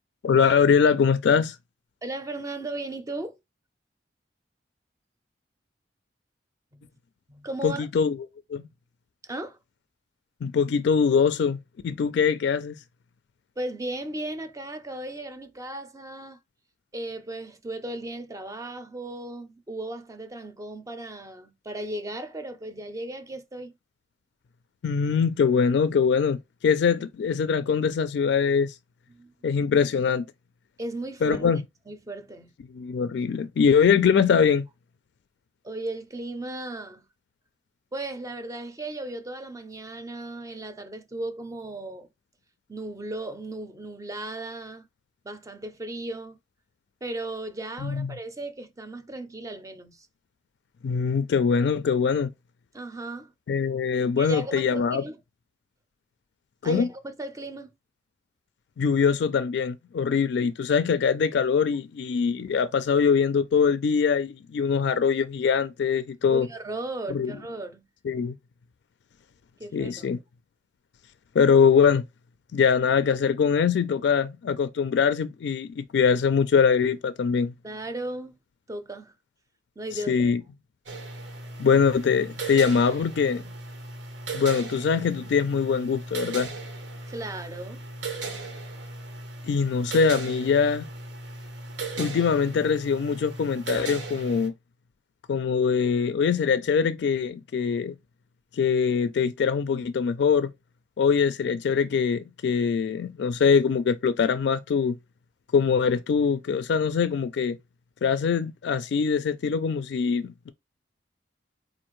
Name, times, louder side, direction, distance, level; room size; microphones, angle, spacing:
voice 1, 0.2-1.5 7.6-8.1 8.5-8.7 10.4-11.6 11.8-12.8 24.8-26.4 26.6-28.7 29.4-30.2 31.2-31.6 32.7-34.6 47.8-48.1 50.8-52.3 53.5-55.0 56.6-56.9 58.8-66.5 67.1-67.3 68.0-68.3 69.7-70.2 71.4-72.0 72.5-77.5 80.1-80.4 81.6-83.4 84.3-86.5 89.4-90.9 92.0-94.5 95.3-98.0 98.5-100.5 101.0-104.9 105.5-107.6 108.0-110.5, left 6 dB, 70° left, 0.3 m, -23 dB
voice 2, 2.0-3.4 6.7-6.9 7.3-7.9 9.2-9.6 13.6-16.4 16.9-23.8 29.1-29.3 30.8-31.5 31.9-32.5 35.6-37.1 37.9-42.1 42.7-44.9 45.2-46.4 47.0-50.1 52.7-53.3 54.2-55.2 56.6-57.7 66.3-67.9 69.6-70.2 77.6-78.4 78.7-79.1 79.8-80.3 87.1-87.9, right 1 dB, 20° right, 0.5 m, -36 dB
sound 1, 80.9-94.5, right 3 dB, 90° right, 0.9 m, -37 dB
4.3 x 2.5 x 3.0 m
head